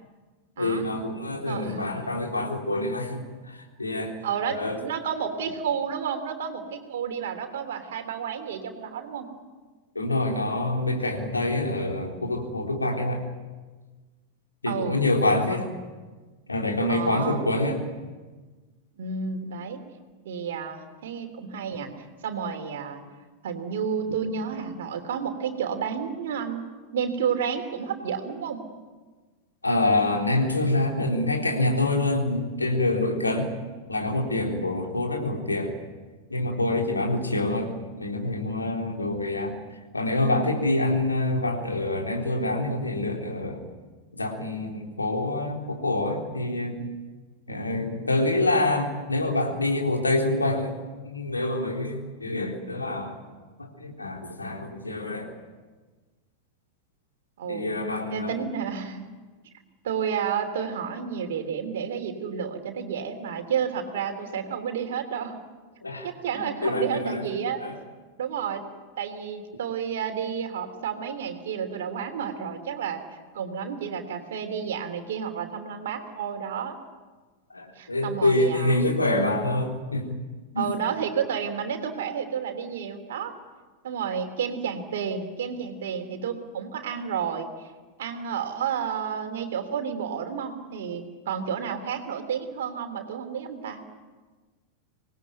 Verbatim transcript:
Thì Đó. nó cũng, ơ, Ờ. gần bản ra ngoài thành phố đấy mà. Thì, à, Ờ, đó, ờ nó có một cái khu, đúng hông? Nó có một cái khu đi vào đó có vài hai ba quán gì trong đó, đúng hông? Đúng rồi, nó bên cạnh hàng Tây ấy, ở khu vực Hồ Túc Bạch ấy. Thì cũng có Ừ. nhiều quán phết, em thấy có mấy quán Ờ. rủ ấy. Ừm, đấy, thì, à, thấy cũng hay nhỉ. Xong rồi, à, hình như tui nhớ Hà Nội có một cái chỗ bán, ưm, nem chua rán cũng hấp dẫn, đúng hông? Ờ, nem chua rán ở ngay cạnh nhà tôi luôn, trên đường Đội Cấn là có một điểm của một cô rất nổi tiếng. Nhưng mà cô ấy chỉ bán buổi chiều thôi, mình có thể mua đồ về ăn. Còn nếu mà bạn thích đi ăn, ơ, vặt ở nem chua rán thì có thể lựa ở dọc, ừm, phố, ơ, phố cổ ấy. Thì, ờ, tớ nghĩ là nếu mà bạn đi Hồ Tây xung quanh ấy, ừm, nếu mà mấy cái địa điểm tớ bảo mất hết cả buổi sáng và buổi chiều rồi đấy. Thì, Ồ, ờ, thế bạn, tính à ra tôi, a, tôi hỏi nhiều địa điểm để có gì tôi lựa cho nó dễ mà, chứ thật ra tôi sẽ không có đi hết đâu. Chắc chắn là không đi hết tại vì á, đúng rồi, tại vì tôi à, đi họp xong mấy ngày kia là tôi đã quá mệt rồi, chắc là cùng lắm chỉ là cà phê đi dạo này kia hoặc là thăm Lăng Bác thôi đó. thế Xong rồi tùy tình à, hình sức khỏe bạn thôi. ừ đó thì cứ tùy, mà nếu tôi khỏe thì tôi lại đi nhiều đó. Xong rồi kem Tràng Tiền, kem Tràng Tiền thì tôi cũng có ăn rồi, ăn ở ờ, ngay chỗ phố đi bộ đúng không, thì còn chỗ nào khác nổi tiếng hơn không mà tôi không biết không ta?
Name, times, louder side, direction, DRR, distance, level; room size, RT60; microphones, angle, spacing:
voice 1, 0.6-4.1 4.5-4.8 9.9-13.2 14.6-15.7 16.5-17.8 29.6-33.6 33.9-35.8 36.3-43.6 44.2-46.8 47.5-53.2 53.6-55.3 57.5-58.4 65.8-67.3 67.6-67.8 77.5-80.2 80.5-80.7, left 2 dB, 80° left, 1 dB, 3.8 m, -26 dB
voice 2, 1.5-1.9 4.2-9.3 14.7-15.0 15.5-15.6 16.9-17.4 19.0-19.8 20.2-23.0 23.4-26.6 26.9-28.6 47.5-47.9 57.4-57.7 58.1-59.1 59.8-65.4 66.0-67.6 68.2-68.6 69.0-73.0 73.3-76.8 77.7-78.8 80.5-83.3 83.8-87.7 88.0-93.8, right 7 dB, 60° right, 6 dB, 3.2 m, -31 dB
25.5 x 19.5 x 9.4 m, 1.3 s
figure-of-eight pair, 90°, 0 cm